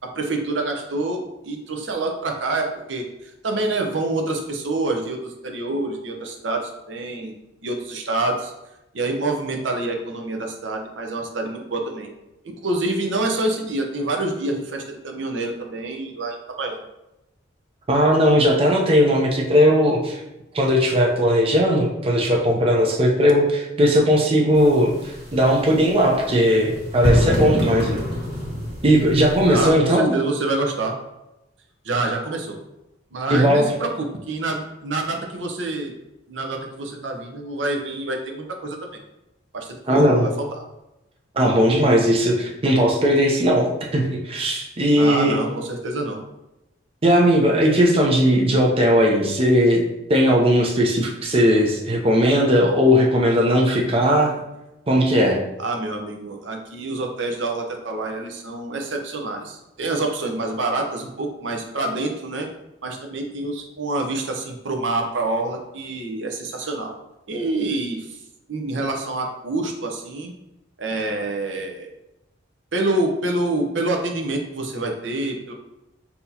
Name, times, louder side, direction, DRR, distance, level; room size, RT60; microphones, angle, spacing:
voice 1, 0.0-7.3 7.6-8.5 8.9-12.1 12.4-16.8 29.5-30.9 31.8-32.6 33.1-35.9 36.3-38.9 39.5-40.6 45.0-46.2 55.6-62.5 62.8-66.9 67.3-68.2 68.5-70.3 70.8-71.9 72.7-75.5, right 2 dB, 85° right, 2 dB, 0.7 m, -27 dB
voice 2, 17.9-20.2 20.5-28.0 28.8-30.1 33.3-33.7 39.9-40.3 41.4-45.4 47.0-49.8 50.1-54.3 54.9-55.4, equal, 30° right, 0 dB, 0.6 m, -18 dB
sound 1, 24.5-29.7, left 1 dB, 60° right, 1.5 m, -26 dB
5.8 x 2.8 x 2.7 m, 0.92 s
head